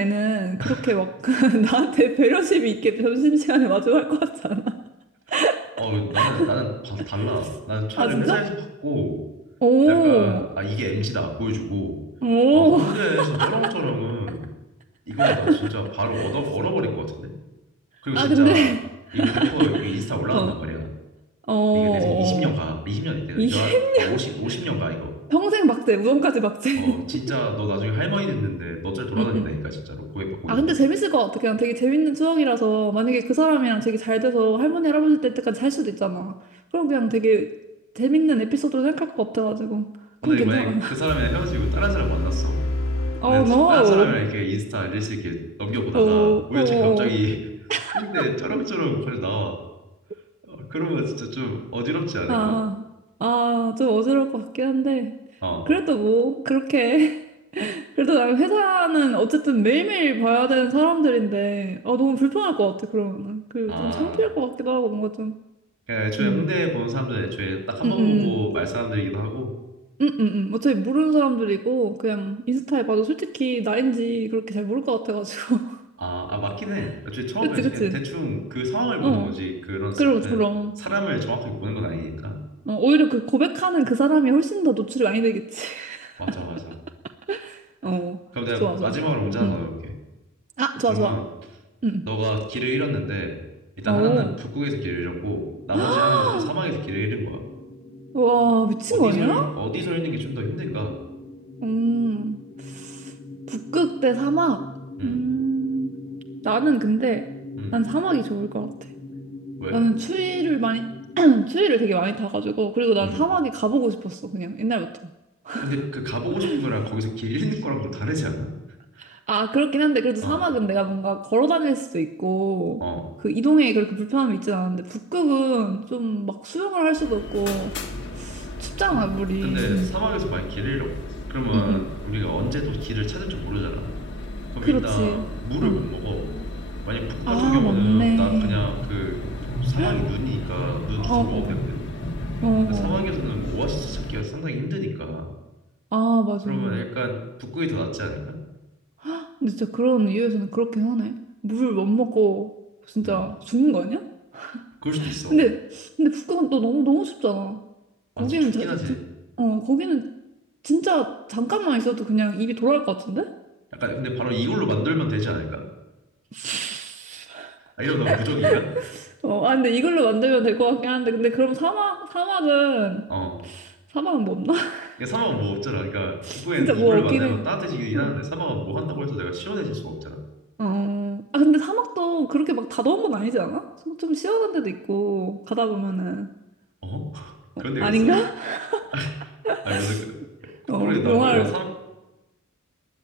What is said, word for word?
얘는 그렇게 막 나한테 배려심이 있게 점심시간에 마주할 것 같지 않아? 어 나는 나는 다 달라. 나는 아, 차라리 진짜? 회사에서 받고 오, 약간 아 이게 엠지다 보여주고 아 오. 군대에서 쩌렁쩌렁은 이거 진짜 바로 얻어 얼어버릴 것 같은데. 그리고 아, 진짜 근데, 이거 유튜브 여기 인스타 올라간단 어, 말이야. 이게 내 생각 이십 년 어, 가, 이십 년 있대. 이게 저 오십 오십 년 가 이거. 평생 박제, 무덤까지 박제. 어 진짜 너 나중에 할머니 됐는데 너짤 응, 응. 돌아다닌다니까 진짜로 고백받고 아, 근데 있고. 재밌을 것 같아. 그냥 되게 재밌는 추억이라서 만약에 그 사람이랑 되게 잘 돼서 할머니, 할아버지 될 때까지 살 수도 있잖아. 그럼 그냥 되게 재밌는 에피소드로 생각할 것 같아가지고. 그건 근데 만약에 괜찮아. 그 사람이랑 헤어지고 다른 사람 만났어. 어, 근데 다른 사람이랑 노. 이렇게 인스타 릴스 이렇게 넘겨보다가 어, 우연치 어. 갑자기 근데 쩌렁쩌렁 거리 나와. 어, 그러면 진짜 좀 어지럽지 않을까? 아, 아, 좀 어지러울 것 같긴 한데. 어. 그래도 뭐, 그렇게. 그래도 나 회사는 어쨌든 매일매일 봐야 되는 사람들인데, 아, 너무 불편할 것 같아, 그러면은. 그, 좀 창피할 것 아. 같기도 하고, 뭔가 좀. 그냥 애초에 음, 홍대 보는 사람들은 애초에 딱 한 음, 번 보고 음, 말 사람들이기도 하고. 음, 음, 음. 어차피 모르는 사람들이고, 그냥 인스타에 봐도 솔직히 나인지 그렇게 잘 모를 것 같아가지고. 아, 아 맞긴 해. 애초에 처음에 그치, 그냥 그치. 대충 그 상황을 보는 어, 거지. 그런 사, 그럼, 그 그럼. 사람을 정확하게 보는 건 아니니까. 어, 오히려 그 고백하는 그 사람이 훨씬 더 노출이 많이 되겠지. 맞아 맞아. 어, 그럼 내가 좋아, 좋아. 마지막으로 문제 하나 응. 넣어볼게. 아, 좋아, 좋아. 그러면 응. 너가 길을 잃었는데 일단 하나는 오. 북극에서 길을 잃었고 나머지 하나는 사막에서 길을 잃은 거야. 와, 미친 거 어디서 잃- 아니야? 어디서 잃는 게 좀 더 힘들까? 음, 북극 대 사막. 응. 음, 나는 근데, 난 응. 사막이 좋을 것 같아. 왜? 나는 추위를 많이, 추위를 되게 많이 타가지고, 그리고 난 응. 사막에 가보고 싶었어, 그냥, 옛날부터. 근데 그 가보고 싶은 거랑 거기서 길 잃는 거랑 좀 다르지 않아? 아, 그렇긴 한데, 그래도 어. 사막은 내가 뭔가 걸어 다닐 수도 있고, 어. 그 이동에 그렇게 불편함이 있진 않은데, 북극은 좀 막 수영을 할 수도 없고, 춥잖아, 근데 물이. 사막에서 만약 길을 잃어. 응, 그러면 응. 우리가 언제 또 길을 찾을 줄 모르잖아. 그럼 그렇지. 일단 물을 못 응. 먹어. 만약 북극 같은 아, 경우는 난 맞네. 그냥 그 사막이 눈이니까 눈 주워 어, 먹으면 되거든. 근데 어, 사막에서는 오아시스 찾기가 상당히 힘드니까. 아, 맞아. 그러면 약간 북극이 더 낫지 않을까? 근데 진짜 그런 이유에서는 그렇긴 하네. 물 못 먹고 진짜 음. 죽는 거 아니야? 그럴 수도 있어. 근데 근데 북극은 또 너무 너무 춥잖아. 맞아, 거기는 춥긴 자, 자- 하지. 어 거기는 진짜 잠깐만 있어도 그냥 입이 돌아갈 것 같은데? 약간 근데 바로 이걸로 만들면 되지 않을까? 아, 이러면 너무 부족인가? 어, 아 근데 이걸로 만들면 될 것 같긴 한데 근데 그럼 사막 사막은 어. 사막은 뭐 없나? 이게 사막은 뭐 없잖아. 그러니까 북극에는 진짜 뭐 이불을 없긴 만들면 해. 따뜻해지긴 응. 하는데 사막은 뭐 한다고 해서 내가 시원해질 수가 없잖아. 어, 아 근데 사막도 그렇게 막 다 더운 건 아니지 않아? 좀 좀 시원한 데도 있고 가다 보면은 어? 어, 그런 데가 있어? 아닌가? 아니 무슨 그 어, 모르겠다. 영화를 내가 사,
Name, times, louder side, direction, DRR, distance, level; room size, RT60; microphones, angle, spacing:
voice 1, 0.0-4.7 5.3-5.6 6.1-6.5 8.0-8.4 9.6-10.5 12.2-13.5 15.2-15.6 16.1-16.3 18.1-18.8 19.1-19.9 20.3-20.5 21.5-22.5 23.4-24.2 24.5-24.6 25.3-27.0 29.2-29.5 30.5-36.3 36.7-37.5 38.0-39.9 40.2-40.9 43.2-44.1 45.9-47.1 47.7-48.2 52.3-52.8 53.2-55.1 55.7-57.2 57.5-65.3 66.2-66.4 67.8-68.3 70.0-75.8 76.8-76.9 77.4-78.0 79.0-79.3 80.0-80.7 82.7-86.4 87.3-88.2 88.6-88.9 89.4-89.6 90.6-91.1 91.8-92.0 93.9-94.3 95.7-96.5 98.1-99.5 101.6-103.1 103.5-104.6 105.0-105.9 106.4-107.2 107.7-108.7 109.7-110.8 111.2-114.9 115.5-115.7 116.4-116.6 119.0-122.8 123.2-127.7 128.2-129.9 131.5-131.8 134.6-135.2 135.6-135.8 137.3-138.6 139.8-140.0 141.0-141.6 142.4-143.1 145.9-146.8 149.0-151.1 151.4-152.5 152.9-154.0 154.3-154.6 155.0-157.6 158.2-158.8 159.4-160.1 160.6-163.3 166.3-167.6 168.0-168.2 168.4-168.9 169.2-173.0 173.4-173.7 173.9-175.0 176.3-177.4 177.9-178.1 180.6-186.3 187.8-188.9 189.4-190.0 190.7-191.5, right 3 dB, 35° right, 8 dB, 0.5 m, -21 dB
voice 2, 0.6-1.0 5.8-8.5 8.8-9.2 9.9-12.0 12.5-14.5 15.1-17.3 18.0-18.7 19.1-20.9 21.7-25.1 26.7-30.8 40.2-42.6 43.3-43.4 43.7-47.4 47.9-49.6 50.4-52.6 55.4-55.6 63.7-64.2 65.9-69.5 76.0-80.4 80.8-82.4 86.2-86.7 88.3-89.9 90.9-91.2 92.1-93.4 93.8-97.4 98.9-100.9 105.0-105.2 107.6-107.8 109.6-109.8 113.0-113.2 115.6-118.5 120.2-120.4 122.8-123.0 128.9-129.0 129.4-130.9 131.3-133.8 134.5-136.3 136.9-139.2 139.6-141.8 142.7-145.3 146.4-148.4 153.0-153.2 154.8-155.4 158.2-159.0 163.8-165.6 167.8-168.6 173.1-173.4 175.0-180.2 186.8-187.3 187.6-188.1 188.9-189.1 189.6-190.0 190.8-191.6, right 1 dB, 75° right, 4 dB, 2.8 m, -26 dB
sound 1, 41.1-44.1, left 1 dB, 80° left, 2.7 m, -26 dB
sound 2, 94.7-111.3, left 2 dB, 30° left, 1.3 m, -40 dB
sound 3, 127.0-144.2, left 1 dB, 55° left, 1.7 m, -32 dB
13.0 x 10.0 x 9.8 m, 1.0 s
head